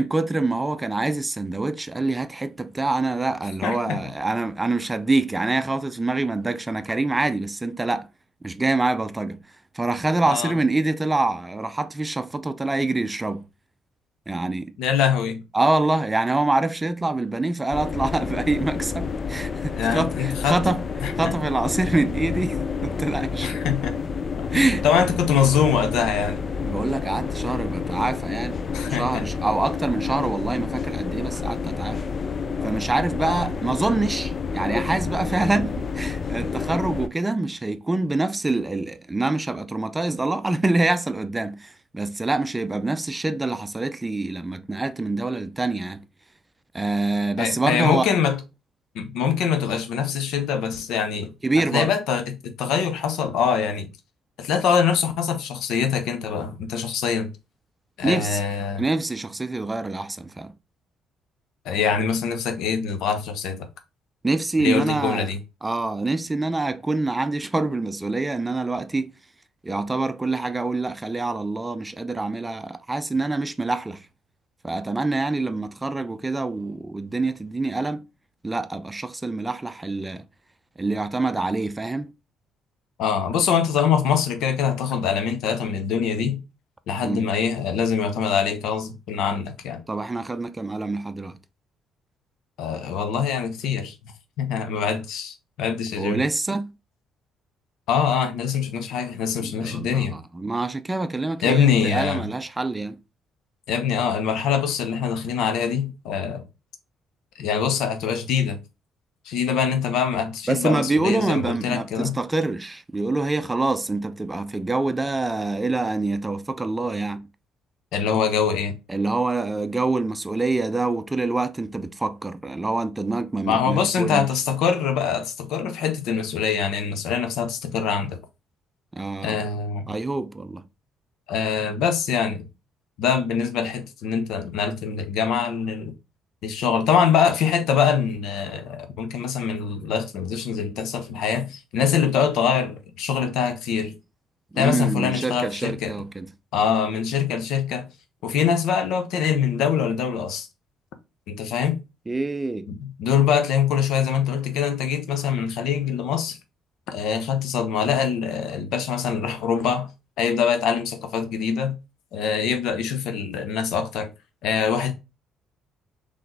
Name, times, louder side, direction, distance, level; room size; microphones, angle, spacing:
voice 1, 0.0-8.1 8.4-9.4 9.7-13.4 14.3-14.7 15.5-20.8 21.2-23.6 24.5-24.8 26.6-28.6 28.8-32.0 32.6-46.0 46.7-48.1 51.4-51.9 58.0-58.4 58.8-60.5 64.2-65.3 65.6-69.1 69.6-74.0 74.6-78.0 78.4-80.2 80.8-82.1 87.0-87.3 89.9-91.3 96.0-96.7 99.4-103.0 110.5-117.2 118.9-124.2 128.9-129.4 129.9-130.6 144.5-146.3 152.1-152.7, right 2 dB, 20° right, 0.5 m, -25 dB
voice 2, 3.6-4.0 10.3-10.5 14.8-15.4 19.8-20.6 21.0-21.1 23.4-24.0 24.4-26.4 28.7-29.3 33.2-33.5 47.4-48.4 48.9-51.3 51.7-53.9 54.4-57.3 58.0-58.8 61.6-63.7 64.6-65.4 83.0-86.4 86.9-89.8 92.6-93.9 94.4-96.2 97.9-100.2 101.4-102.2 103.7-106.4 107.4-108.6 109.2-112.2 117.9-118.7 123.5-128.2 129.2-129.9 131.3-132.5 133.0-135.9 136.4-143.9 144.6-145.9 146.5-147.9 148.2-150.5 151.3-151.8 152.7-156.4 156.9-159.9 160.2-161.8 162.1-164.1 164.4-164.9, left 7 dB, 75° left, 0.7 m, -24 dB
sound 1, 17.7-37.1, left 5 dB, 45° left, 0.4 m, -29 dB
3.8 x 3.3 x 3.9 m
supercardioid pair, 60°, 0 cm